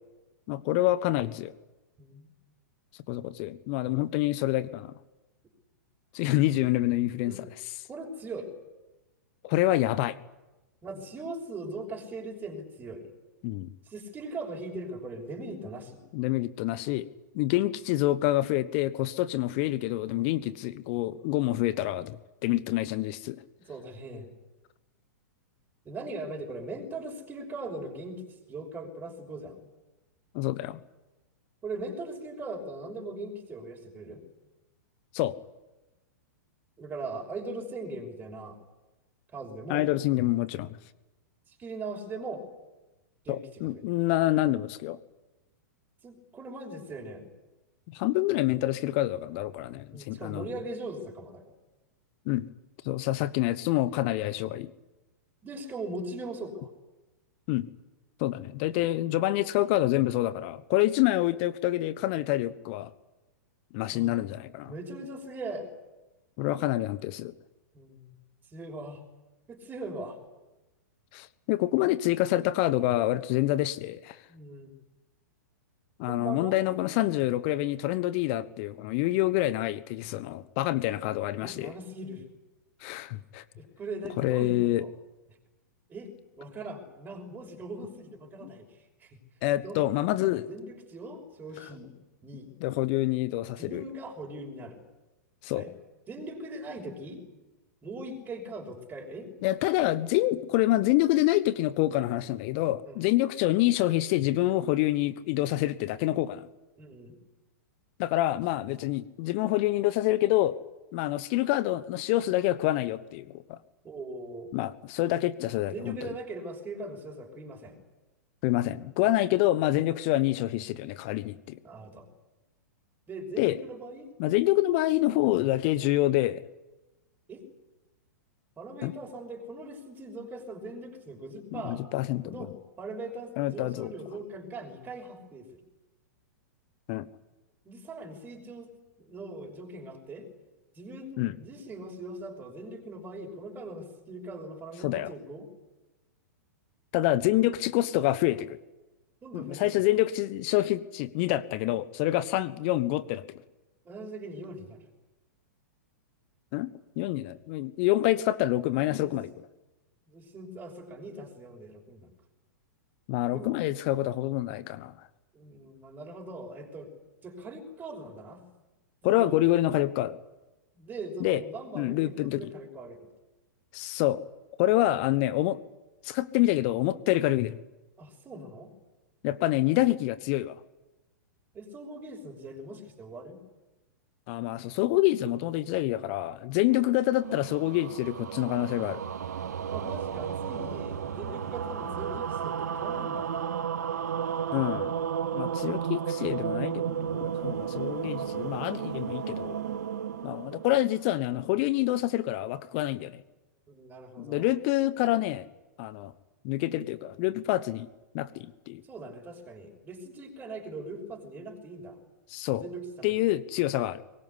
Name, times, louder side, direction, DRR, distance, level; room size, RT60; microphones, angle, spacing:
voice 1, 0.5-1.5 3.1-4.9 6.1-7.4 9.4-10.2 13.4-13.7 16.1-17.1 17.3-22.2 22.4-23.4 30.3-30.8 35.1-35.4 39.7-40.8 43.3-45.0 47.9-50.4 52.2-52.5 52.8-54.7 57.5-57.7 58.2-62.9 63.7-64.7 66.4-67.3 71.1-74.2 76.0-81.7 82.8-83.4 84.2-84.9 88.4-88.5 89.4-90.5 92.6-93.8 95.4-95.7 99.4-106.5 108.0-110.6 110.9-113.6 114.5-116.1 118.4-121.6 123.4-123.6 124.2-126.4 128.8-128.9 131.5-132.5 133.4-133.9 136.9-137.1 141.2-141.3 144.8-145.1 146.9-148.6 149.3-153.2 156.5-156.7 157.0-159.3 163.1-164.9 169.0-170.2 171.2-171.4 171.7-172.5 173.7-174.2 174.6-175.6 176.0-177.6 179.2-180.5 184.3-189.0 194.5-194.9 195.3-199.6 200.2-203.2 204.2-205.4 205.8-206.1 206.4-207.9 208.1-208.8 212.3-212.6 213.0-214.0, left 16 dB, 40° left, 17 dB, 1.2 m, -27 dB
voice 2, 2.0-2.3 7.2-7.4 7.9-8.5 10.8-13.1 13.9-16.0 23.7-24.3 25.8-28.2 28.5-29.6 31.6-34.2 36.8-38.6 39.3-39.9 41.5-42.4 43.2-43.8 46.0-47.3 49.9-51.5 55.4-56.7 58.8-58.9 63.9-64.1 64.7-65.7 67.7-68.1 68.5-69.0 69.5-70.2 74.3-74.7 76.1-76.6 81.4-82.2 83.6-84.9 85.9-88.6 89.0-89.2 89.6-89.8 90.2-91.9 92.2-92.5 93.6-94.8 95.5-95.7 96.1-97.3 97.8-99.3 102.8-103.0 106.8-107.1 113.8-114.5 115.7-117.8 119.0-119.1 121.6-122.1 123.1-124.1 127.3-127.4 128.6-131.8 132.1-135.6 137.6-138.7 139.0-140.3 140.8-145.5 149.2-149.8 153.8-154.8 158.9-159.2 160.1-162.1 163.3-163.5 165.3-166.9 167.2-168.5 169.0-169.4 170.7-172.0 172.4-173.0 177.1-177.2 178.0-178.7 181.5-183.4 189.7-193.4 203.7-204.5 208.9-212.0 212.5-213.2, right 2 dB, 20° right, 2 dB, 5.9 m, -40 dB
sound 1, 186.9-201.4, right 8 dB, 65° right, 1.4 m, -33 dB
23.5 x 20.0 x 9.9 m, 1.1 s
figure-of-eight pair, 105°, 10 cm